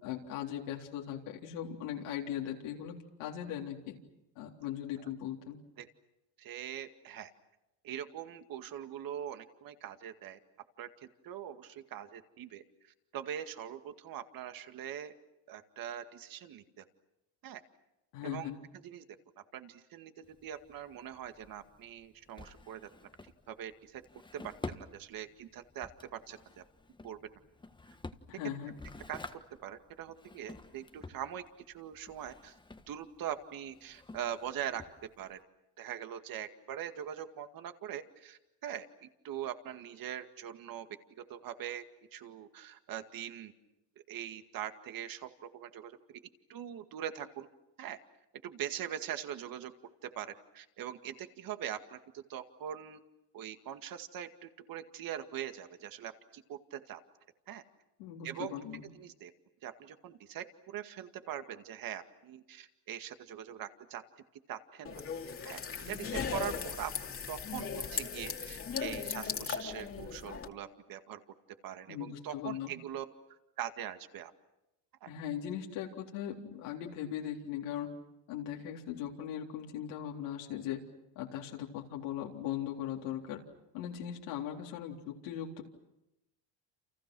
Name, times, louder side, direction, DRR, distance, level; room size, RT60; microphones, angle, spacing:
voice 1, 0.0-4.0 4.4-5.6 18.1-18.6 28.3-28.7 58.0-58.9 71.9-72.7 75.1-77.9 78.3-80.8 81.2-83.4 83.7-85.6, left 10 dB, 85° left, 0 dB, 3.8 m, -39 dB
voice 2, 6.4-7.3 7.8-10.4 10.8-15.1 15.5-16.8 17.4-17.6 18.2-19.1 19.5-22.9 23.5-24.0 24.3-26.6 27.0-27.2 29.1-29.2 29.6-32.6 32.9-34.8 35.2-35.4 35.8-40.9 41.2-41.8 42.1-43.5 44.1-46.0 46.5-47.5 47.8-48.0 48.4-49.7 50.0-53.0 53.3-57.0 57.5-57.6 58.2-58.6 58.9-59.3 59.6-64.0 64.5-65.0 65.5-66.9 67.3-71.2 71.6-73.1 73.6-74.3 75.0-75.1, right 10 dB, 50° right, 8 dB, 2.1 m, -42 dB
Drawer open or close, 20.2-35.4, left 3 dB, 10° left, 1.4 m, -50 dB
sound 1, 64.8-70.5, left 6 dB, 30° left, 2.5 m, -38 dB
29.5 x 28.5 x 6.2 m, 0.92 s
cardioid pair, 120°, 43 cm